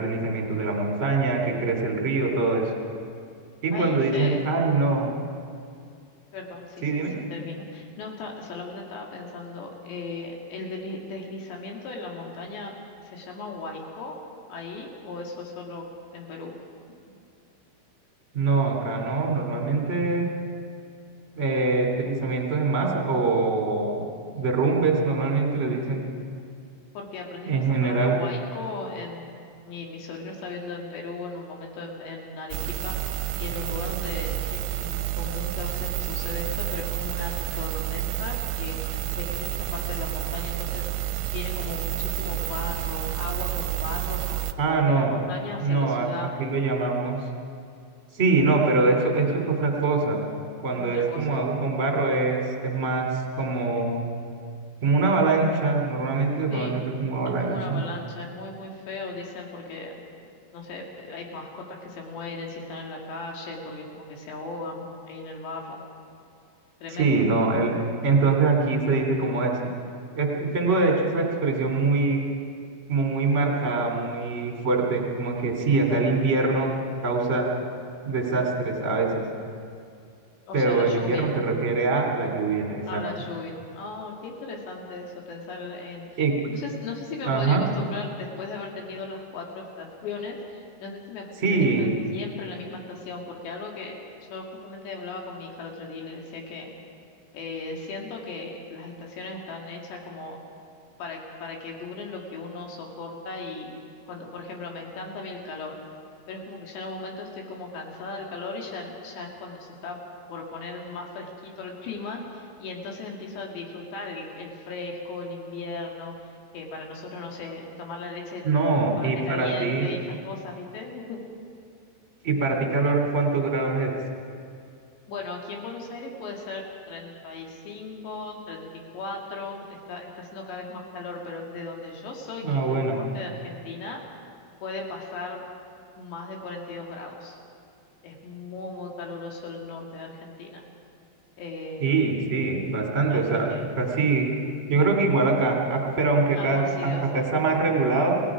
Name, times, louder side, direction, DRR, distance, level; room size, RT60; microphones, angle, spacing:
voice 1, 0.0-2.7 3.6-5.1 6.8-7.1 18.3-20.3 21.3-24.1 24.3-26.1 27.4-28.2 44.6-45.1 45.6-46.1 46.4-47.2 48.1-50.2 50.6-53.1 53.4-54.0 54.8-57.8 67.0-67.8 68.0-69.5 70.1-72.2 72.9-76.7 77.0-77.5 78.0-79.2 80.5-83.0 86.2-86.3 87.3-87.6 91.4-91.9 118.4-119.9 122.2-123.9 132.4-133.0 141.8-143.5 143.8-144.3 144.7-148.2, right 3 dB, 20° right, 1 dB, 2.3 m, -23 dB
voice 2, 3.7-4.4 6.3-14.2 14.5-15.9 16.1-16.5 17.1-17.2 26.9-29.4 29.7-38.8 39.2-44.4 44.9-46.3 50.7-51.5 56.5-56.8 57.2-59.9 60.5-65.8 66.8-67.3 80.5-81.3 82.9-86.1 86.5-94.0 94.3-96.7 97.3-100.4 101.0-103.7 104.1-105.8 106.3-110.0 110.3-118.4 118.7-121.2 125.1-128.7 128.9-134.0 134.6-135.5 136.0-137.4 138.0-140.6 141.4-142.0 143.1-143.2 143.5-143.7 146.3-147.3, left 3 dB, 65° left, 0 dB, 4.3 m, -37 dB
sound 1, 32.5-44.5, right 14 dB, 85° right, 3.2 m, -30 dB
29.5 x 17.5 x 5.0 m, 2.4 s
omnidirectional pair, 5.5 m